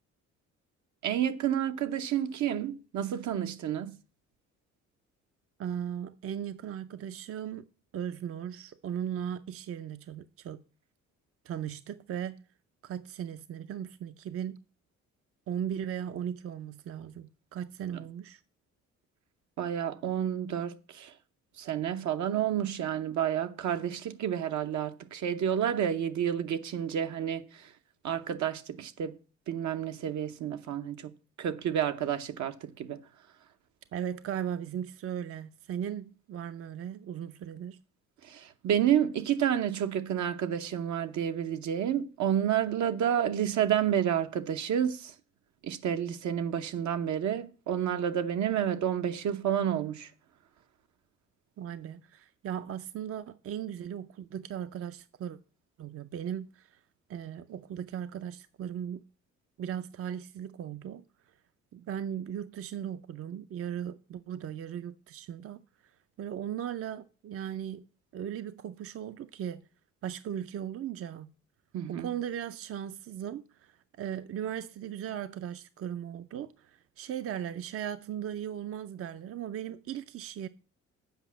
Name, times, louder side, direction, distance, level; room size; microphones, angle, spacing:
voice 1, 1.0-4.0 19.6-21.1 21.6-27.7 28.0-29.1 29.5-31.1 31.4-33.0 38.2-45.1 45.6-50.1 71.7-72.1, right 9 dB, 70° right, 0.8 m, -30 dB
voice 2, 5.6-7.6 7.9-10.6 11.5-12.4 12.8-14.6 15.5-18.4 33.9-37.8 51.6-55.4 55.8-56.7 57.1-59.0 59.6-61.0 61.7-65.6 66.2-67.8 68.1-69.7 70.0-71.3 71.9-73.7 74.0-80.5, right 9 dB, 50° right, 0.5 m, -37 dB
8.1 x 5.0 x 7.2 m
cardioid pair, 90°, 30 cm